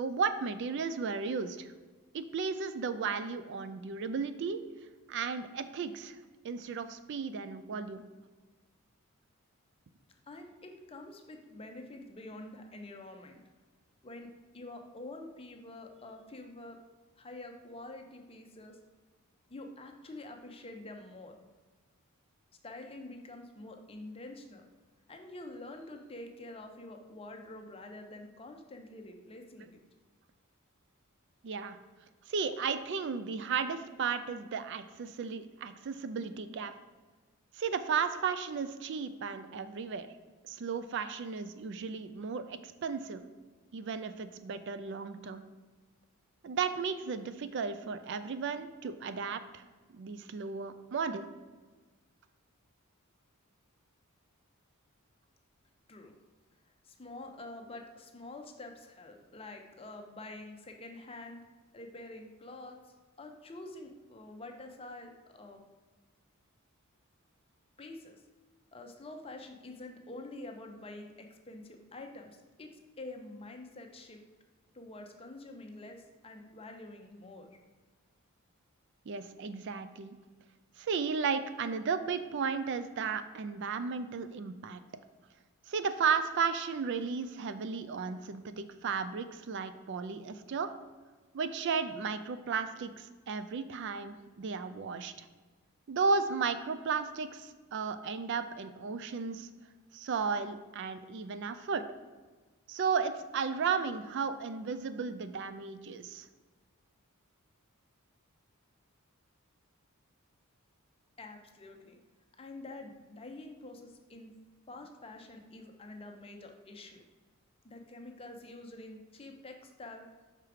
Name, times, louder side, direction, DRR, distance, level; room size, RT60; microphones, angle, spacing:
voice 1, 0.0-1.7 2.1-4.7 5.1-6.2 6.4-8.1 31.4-31.8 32.3-36.7 37.5-40.1 40.4-43.2 43.7-45.4 46.4-49.6 49.9-51.3 79.1-80.2 80.8-84.8 85.7-90.7 91.3-95.3 95.9-99.5 99.9-101.9 102.7-106.3, right 5 dB, 55° right, 11 dB, 0.4 m, -34 dB
voice 2, 10.3-13.4 14.0-16.8 17.2-18.8 19.5-21.4 22.6-24.6 25.1-29.8 55.9-56.1 56.8-61.4 61.7-65.6 67.8-68.2 68.7-74.2 74.7-77.6 111.2-112.0 112.4-114.3 114.7-117.0 117.6-120.1, left 2 dB, 25° left, 3 dB, 0.7 m, -47 dB
5.9 x 4.7 x 4.9 m, 1.3 s
head